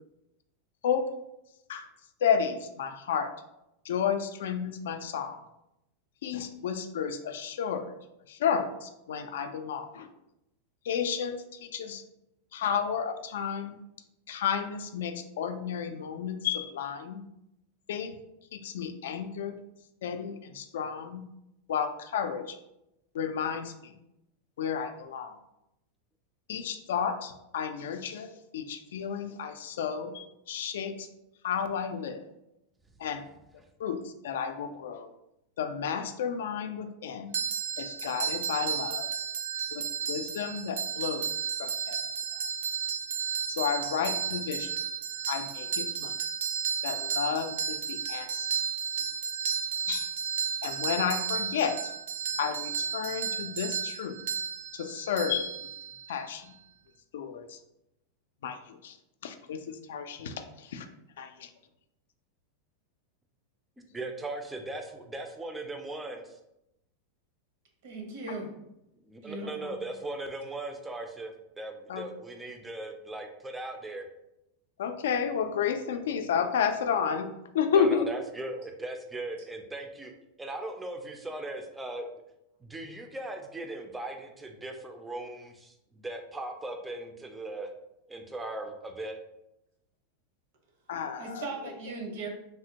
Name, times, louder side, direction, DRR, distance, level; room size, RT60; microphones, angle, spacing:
voice 1, 2.2-3.3 3.9-5.4 6.2-7.9 8.3-10.1 10.9-12.0 12.5-13.8 14.3-17.2 17.9-18.1 18.5-19.6 20.0-21.2 21.7-22.6 23.1-23.9 24.6-25.3 26.5-31.1 31.4-32.2 33.0-33.2 33.8-34.0 34.2-35.1 35.6-37.4 37.8-39.1 39.7-41.3 41.6-42.0 43.5-44.7 45.3-46.1 46.8-48.5 49.9-50.1 50.6-51.9 52.4-54.2 54.7-55.5 56.1-56.5 57.1-57.6 58.4-58.9 59.2-60.8 61.2-61.5 71.9-72.0 74.8-77.3 77.5-78.1 90.9-91.4, left 7 dB, 85° left, 7 dB, 0.3 m, -31 dB
sound 1, 37.3-56.1, right 7 dB, 90° right, 0.3 m, -33 dB
voice 2, 63.8-66.4 69.1-74.0 77.7-80.1 80.4-82.0 82.6-87.7 88.1-89.2, right 2 dB, 10° right, 4 dB, 0.3 m, -38 dB
voice 3, 67.8-68.5 69.2-69.7 91.2-92.3, right 3 dB, 70° right, 2 dB, 0.7 m, -38 dB
3.3 x 2.1 x 2.8 m, 0.86 s
supercardioid pair, 150°, 0 cm